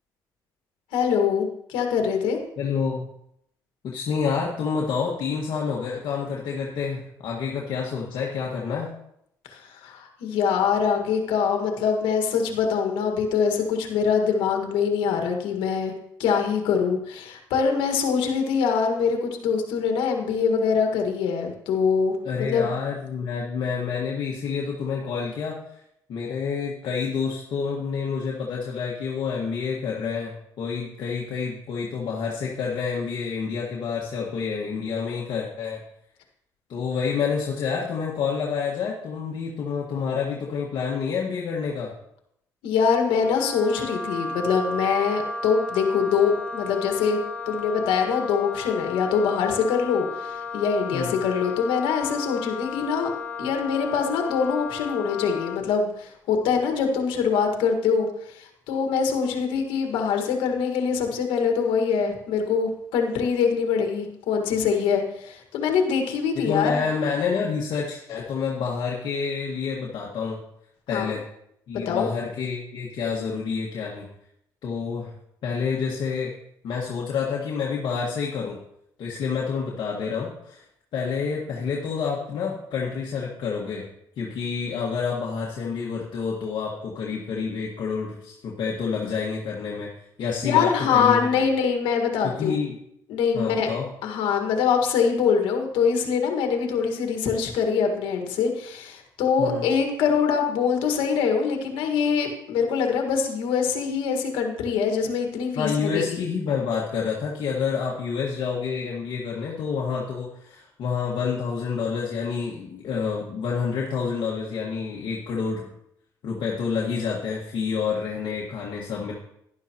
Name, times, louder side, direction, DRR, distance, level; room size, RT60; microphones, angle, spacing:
voice 1, 0.9-2.4 9.5-15.9 16.2-22.7 42.6-47.2 47.5-53.1 53.4-66.8 70.9-71.2 71.7-72.1 90.4-92.6 93.1-93.7 94.0-106.2, left 6 dB, 90° left, 3 dB, 1.7 m, -24 dB
voice 2, 2.6-3.1 3.8-8.9 22.2-25.6 26.1-35.8 36.7-41.9 50.9-51.2 66.4-70.4 70.9-71.2 71.7-74.1 74.6-75.1 75.4-76.3 76.6-78.6 79.0-80.6 80.9-83.9 84.2-89.9 90.2-91.4 92.2-92.8 93.3-93.9 99.4-99.7 105.5-115.7 116.2-119.1, left 5 dB, 65° left, -4 dB, 1.8 m, -28 dB
Wind instrument woodwind instrument, 43.2-55.7, left 3 dB, 20° left, 1.2 m, -34 dB
11.5 x 11.5 x 3.0 m, 0.75 s
cardioid pair, 95°, 8 cm